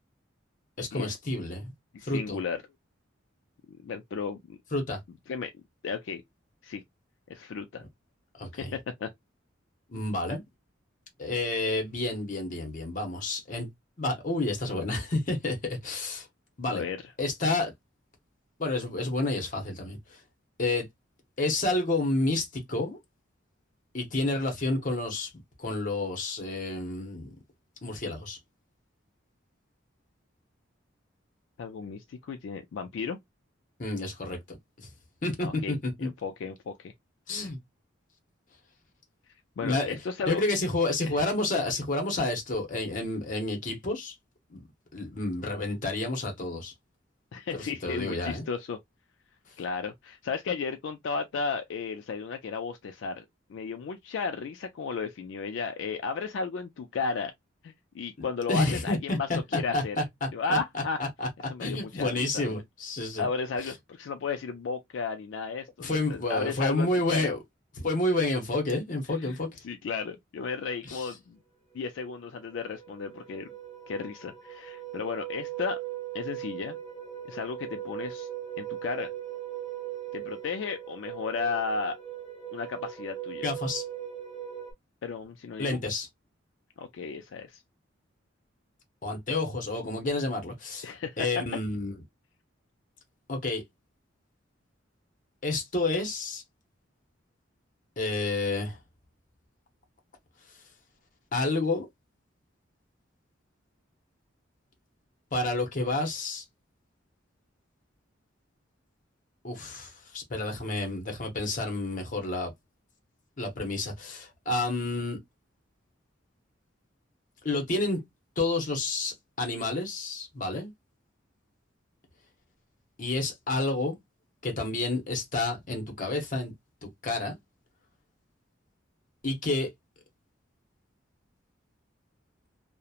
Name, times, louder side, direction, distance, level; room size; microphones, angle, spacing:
voice 1, 0.8-1.7 2.0-2.4 4.7-5.0 8.3-8.7 9.9-10.4 11.2-13.7 14.0-16.3 16.6-16.8 17.2-17.7 18.6-20.2 20.6-20.8 21.4-23.0 23.9-25.3 25.6-27.3 27.8-28.4 33.8-34.9 35.2-36.1 37.3-37.6 39.6-40.0 40.3-44.1 44.5-44.6 44.9-46.7 47.5-48.4 58.2-61.3 61.6-63.3 65.8-67.4 67.8-69.5 70.8-71.1 83.4-83.8 85.6-86.1 89.0-90.9 91.2-92.0 93.3-93.6 95.4-96.4 98.0-98.8 101.3-101.9 105.3-106.4 109.4-112.5 113.4-115.2 117.4-118.0 118.4-120.7 123.0-124.0 124.4-126.5 126.8-127.4 129.2-129.7, left 2 dB, 40° left, 0.8 m, -30 dB
voice 2, 1.9-2.6 3.7-4.6 5.3-6.2 6.6-6.8 7.3-7.8 8.6-9.1 16.7-17.1 31.6-33.2 35.4-35.8 36.0-36.9 39.6-40.4 41.0-41.2 47.3-48.8 49.6-53.2 53.5-57.3 57.6-60.0 60.3-61.0 61.5-62.6 63.2-67.3 69.1-69.4 69.6-71.4 71.7-73.5 73.9-75.8 76.1-76.8 77.3-78.3 78.6-79.1 80.1-82.0 82.5-83.5 85.0-85.8 86.8-87.6 90.8-91.3, left 5 dB, 70° left, 0.3 m, -34 dB
sound 1, 71.8-71.9 72.2-84.7, right 12 dB, 5° left, 0.6 m, -39 dB
2.8 x 2.1 x 2.3 m
head